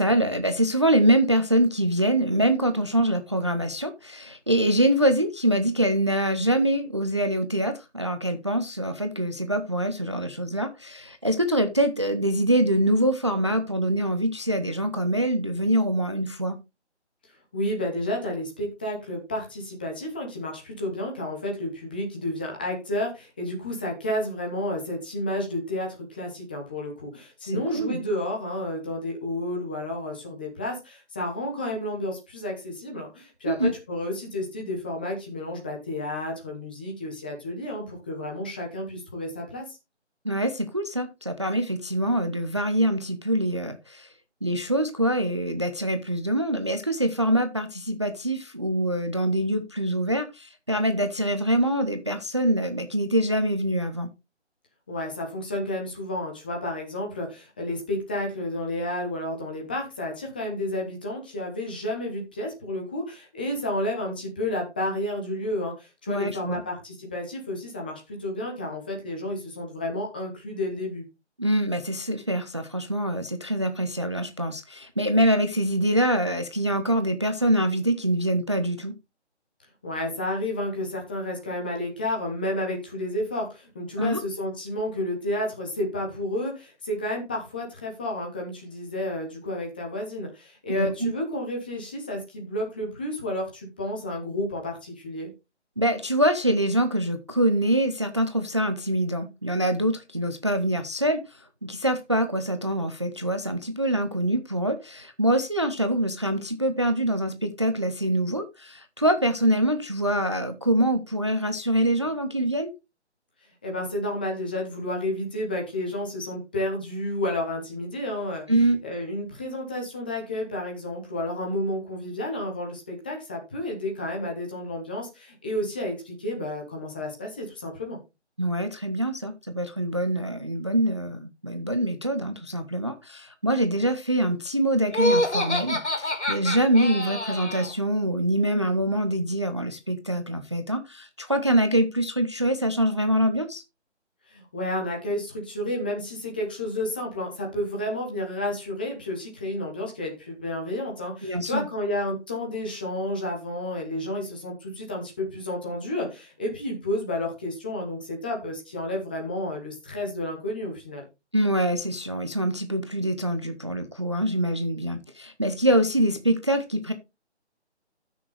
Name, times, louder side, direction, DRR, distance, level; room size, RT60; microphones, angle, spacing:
voice 1, 0.0-16.6 27.4-28.0 33.4-33.7 40.2-44.1 44.4-54.1 66.1-66.6 71.4-78.9 84.0-84.2 90.7-91.1 95.8-112.7 118.5-118.8 128.4-143.6 151.2-151.7 161.3-166.9, right 1 dB, 25° right, 8 dB, 0.5 m, -24 dB
voice 2, 17.5-39.8 54.9-71.0 79.8-95.3 113.6-118.4 118.8-128.0 144.3-161.0, left 1 dB, 10° left, 0 dB, 0.7 m, -31 dB
Laughter, 134.9-137.7, equal, 80° left, 3.3 m, -26 dB
13.0 x 6.2 x 3.3 m, 0.25 s
figure-of-eight pair, 155°, 35 cm